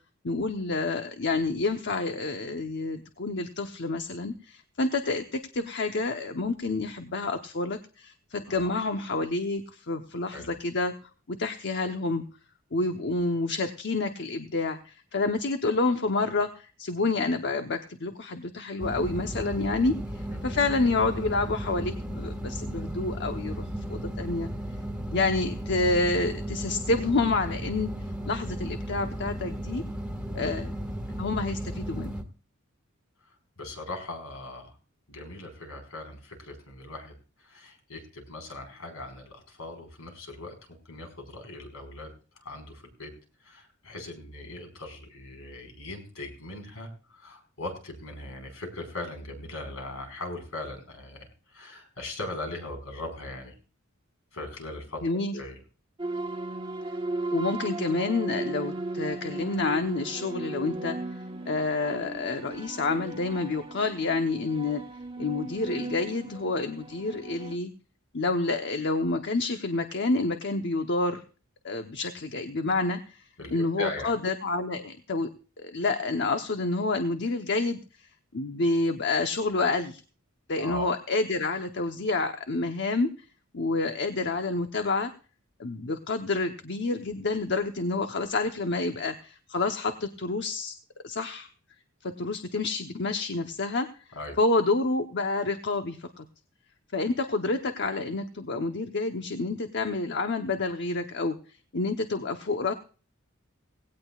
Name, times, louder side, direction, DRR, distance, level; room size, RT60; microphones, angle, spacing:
voice 1, 0.2-10.9 11.3-12.2 12.7-24.5 25.1-27.9 28.2-29.8 30.3-30.7 31.2-32.2 55.0-55.3 57.3-61.0 61.5-64.8 65.2-67.7 68.1-71.2 71.6-73.2 73.5-75.3 75.6-78.1 78.3-80.0 80.5-83.1 83.5-85.1 85.6-90.7 91.0-91.5 92.0-93.9 94.4-96.2 96.9-101.4 101.7-102.7, left 3 dB, 55° left, 6 dB, 1.0 m, -28 dB
Refrigerator Hum, 18.8-32.2, right 1 dB, 5° right, 1.9 m, -35 dB
voice 2, 33.2-34.8 35.1-42.1 42.3-43.1 43.4-53.6 54.3-55.0 55.3-55.6 73.4-74.1 80.6-80.9 94.1-94.4, left 2 dB, 75° left, 4 dB, 5.2 m, -40 dB
sound 1, 56.0-67.6, right 2 dB, 25° right, 1.2 m, -36 dB
18.0 x 17.5 x 2.4 m, 0.38 s
head